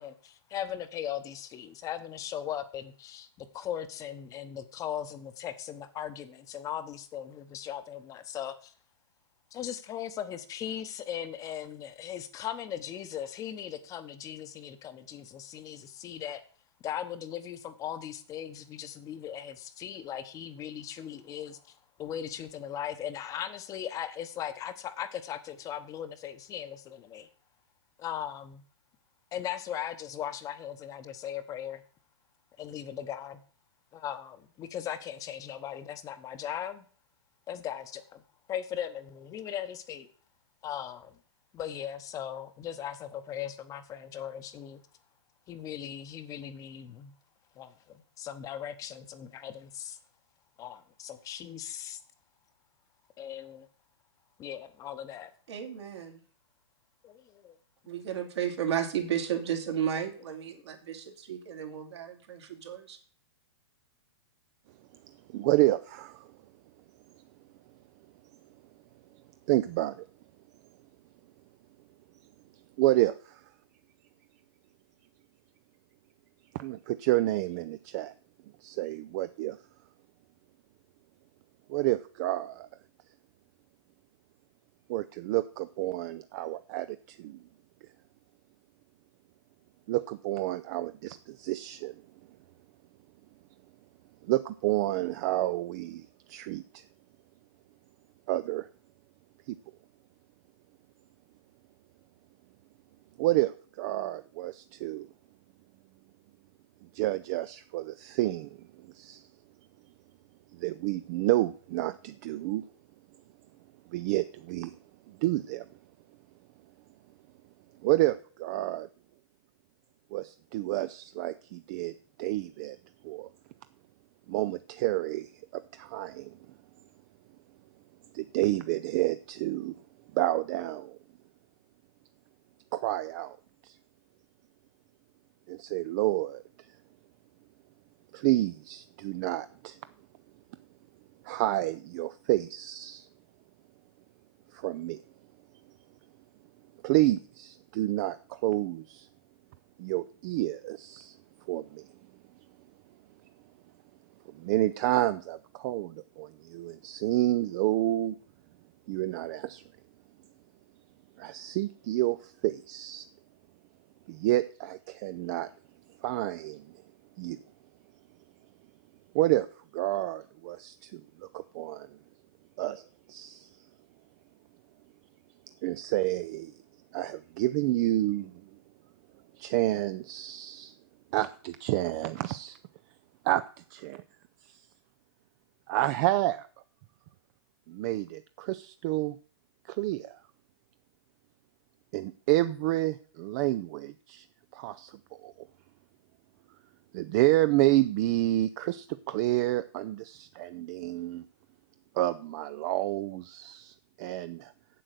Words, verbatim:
and having to pay all these fees, having to show up in the courts and, and the calls and the texts and the arguments and all these things. It was driving him nuts. So I'm just praying for his peace and, and his coming to Jesus. He need to come to Jesus. He need to come to Jesus. He needs to see that God will deliver you from all these things if you just leave it at his feet. Like he really, truly is the way, the truth, and the life. And honestly, I, it's like I talk, I could talk to him till I'm blue in the face. He ain't listening to me. Um, and that's where I just wash my hands and I just say a prayer and leave it to God. Um, because I can't change nobody. That's not my job. That's God's job. Pray for them and leave it at his feet. Um, but yeah, so just asking for prayers for my friend George. He he really, he really needs uh, some direction, some guidance, um, some peace, and yeah, all of that. Amen. We're gonna pray for Massey Bishop just on mic. Let me let Bishop speak, and then we'll go and pray for George. What if? Think about it. What if? I'm going to put your name in the chat and say, what if? What if God were to look upon our attitude, look upon our disposition, look upon how we treat other people? What if God was to judge us for the things that we know not to do, but yet we do them? What if God was to do us like he did David for momentary of time, that David had to bow down, cry out, and say, Lord, please do not hide your face from me. Please do not close your ears for me. For many times I've called upon you, and seems though you are not answering. I seek your face, but yet I cannot find you. What if God was to look upon us and say, I have given you chance after chance after chance. I have made it crystal clear in every language possible that there may be crystal clear understanding of my laws and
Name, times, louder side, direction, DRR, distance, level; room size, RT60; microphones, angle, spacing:
voice 1, 0.0-8.7 9.5-16.4 16.8-27.3 28.0-28.6 29.3-31.8 32.6-33.4 33.9-36.9 37.5-38.2 38.5-40.1 40.6-41.1 41.5-44.8 45.5-47.1 47.6-50.0 50.6-52.0 53.2-53.7 54.4-55.3 57.0-57.6 60.0-60.1, left 10 dB, 25° left, 10 dB, 0.9 m, -38 dB
voice 2, 55.5-56.2 57.9-63.0, right 9 dB, 70° right, 3 dB, 2.6 m, -33 dB
voice 3, 65.3-66.3 69.5-70.0 72.8-73.4 76.6-78.1 78.6-79.6 81.7-82.7 84.9-87.4 89.9-91.9 94.2-96.8 98.3-98.7 99.5-99.6 103.2-105.1 106.9-108.6 108.9-109.2 110.6-112.6 113.9-114.8 115.1-115.7 117.8-118.9 120.1-121.9 122.2-122.8 123.0-123.3 124.3-126.4 128.1-129.7 130.1-131.0 132.7-133.4 133.6-133.8 135.5-136.4 138.1-139.8 141.2-143.1 144.5-145.0 146.8-149.1 149.8-151.2 151.5-151.8 154.3-158.2 158.9-159.6 161.2-163.1 164.1-165.5 166.0-166.7 167.2-167.4 169.1-169.5 169.7-172.0 172.6-172.8 173.1-173.5 175.6-176.5 176.9-178.4 179.4-180.7 181.1-182.6 183.2-183.4 183.7-184.0 184.5-184.6 185.7-186.5 187.7-189.2 189.7-190.2 191.9-194.2 194.5-195.5 196.9-201.2 202.0-204.5, right 16 dB, 40° right, 13 dB, 0.5 m, -29 dB
7.8 x 7.7 x 6.7 m, 0.43 s
hypercardioid pair, 135°, 15 cm